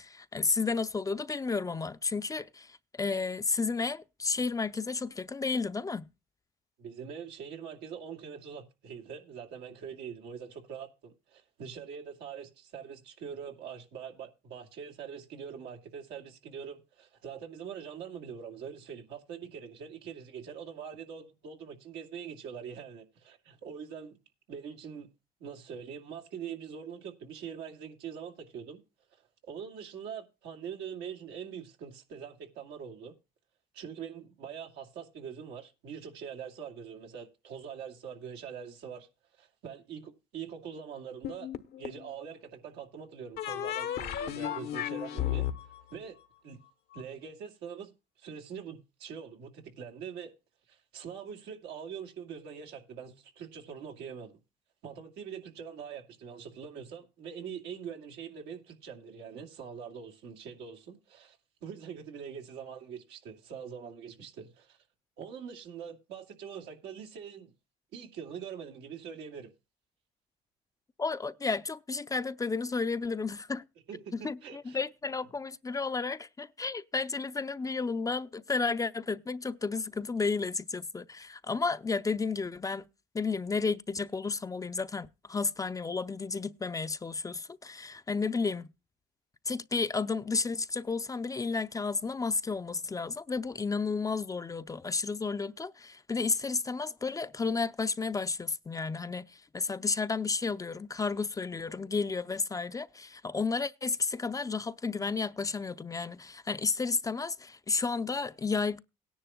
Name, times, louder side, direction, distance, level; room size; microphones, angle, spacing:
voice 1, 0.0-6.1 71.0-73.6 74.1-82.9 83.1-88.7 89.5-108.8, left 4 dB, 20° left, 0.5 m, -32 dB
voice 2, 6.8-24.2 24.5-25.1 25.4-28.8 29.4-33.1 33.7-39.1 39.4-41.5 41.8-45.5 45.9-46.2 46.4-46.6 46.9-50.3 50.7-54.4 54.8-64.8 65.2-67.5 67.9-69.5 73.9-74.8, right 7 dB, 90° right, 2.3 m, -43 dB
sound 1, 41.2-42.1 43.4-47.0, left 12 dB, 70° left, 1.1 m, -35 dB
18.0 x 10.0 x 2.3 m
cardioid pair, 110°, 17 cm